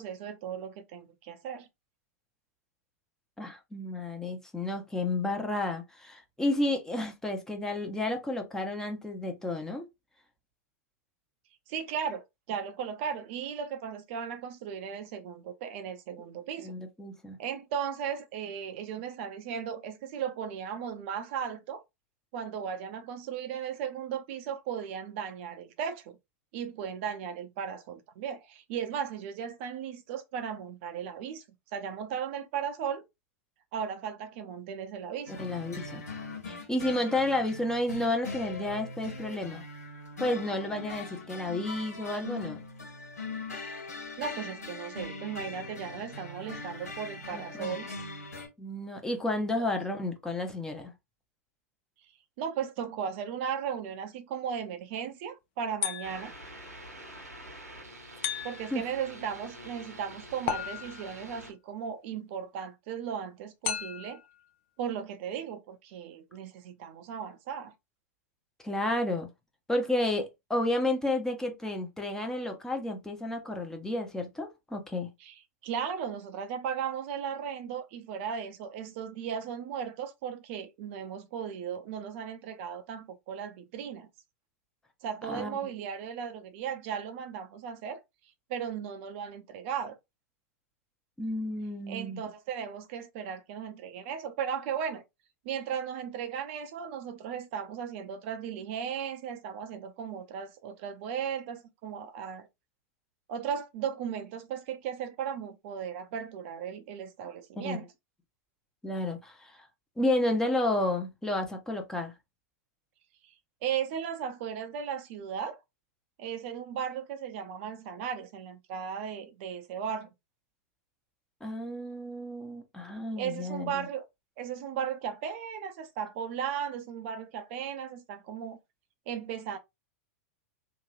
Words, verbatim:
proceso de todo lo que tengo que hacer. Ah, marichi, no, qué embarrada. Y sí, pues que ya, ya lo colocaron antes de todo, ¿no? Sí, claro, ya lo colocaron. Y lo que pasa es que van a construir en el segundo, pe- en el segundo piso. Segundo piso. Entonces, eh, ellos me están diciendo, es que si lo poníamos más alto, cuando vayan a construir en el segundo piso, podían dañar el techo y pueden dañar el parasol también. Y es más, ellos ya están listos para montar el aviso. O sea, ya montaron el parasol, ahora falta que monten ese el aviso. El aviso. Y si montan el aviso, no, hay, no van a tener ya después problema. Pues no le vayan a decir que el aviso o algo, no. No, pues es que no sé, pues imagínate, ya nos están molestando por el parasol. No, ¿y cuándo se va a reunir con la señora? No, pues tocó hacer una reunión así como de emergencia para mañana, porque es que necesitamos, necesitamos tomar decisiones así como importantes lo antes posible, por lo que te digo, porque necesitamos avanzar. Claro, porque obviamente desde que te entregan el local ya empiezan a correr los días, ¿cierto? Ok. Claro, nosotras ya pagamos el arrendo y fuera de eso, estos días son muertos porque no hemos podido, no nos han entregado tampoco las vitrinas. O sea, todo el Ah, mobiliario de la droguería ya lo mandamos a hacer, pero no nos lo han entregado. mm, Entonces tenemos que esperar que nos entreguen eso. Pero aunque bueno, mientras nos entregan eso, nosotros estamos haciendo otras diligencias, estamos haciendo como otras, otras vueltas, como a- otros documentos pues que hay que hacer para mo- poder aperturar el, el eh, establecimiento. claro. Bien, ¿dónde lo, lo vas a colocar? Es en las afueras de la ciudad, es en un barrio que se llama Manzanares, en la entrada de, de ese barrio. Ah, ah, Ese es ya, un ya. barrio, ese es un barrio que apenas se está poblando, es un barrio que apenas está como empezando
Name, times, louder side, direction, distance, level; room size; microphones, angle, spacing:
voice 1, 0.0-1.7 11.7-16.7 17.4-21.8 22.3-26.2 26.5-31.4 31.7-33.0 33.7-35.4 44.2-47.9 49.6-49.7 52.0-52.1 52.4-56.3 58.4-64.2 64.8-67.7 75.2-84.1 85.0-88.0 88.5-90.0 91.9-95.0 95.4-102.5 103.3-107.8 113.2-113.3 113.6-115.6 116.2-120.1 123.2-124.1 124.4-128.6 129.1-129.6, right 7 dB, 50° right, 0.5 m, -36 dB
voice 2, 3.4-9.9 16.6-17.4 35.4-36.0 36.5-39.6 40.2-42.6 47.3-47.8 48.6-50.9 58.7-58.8 68.6-69.3 69.7-75.1 85.3-85.6 91.2-92.2 107.6-107.8 108.8-109.6 110.0-112.1 121.4-123.9, left 1 dB, 5° left, 0.7 m, -31 dB
sound 1, 35.3-48.5, left 3 dB, 80° left, 1.7 m, -41 dB
sound 2, 55.8-56.5 58.2-58.9 60.5-61.2 63.6-64.3, left 10 dB, 45° left, 0.6 m, -34 dB
sound 3, 56.0-61.5, right 1 dB, 90° right, 0.9 m, -47 dB
2.9 x 2.6 x 2.4 m
figure-of-eight pair, 100°, 8 cm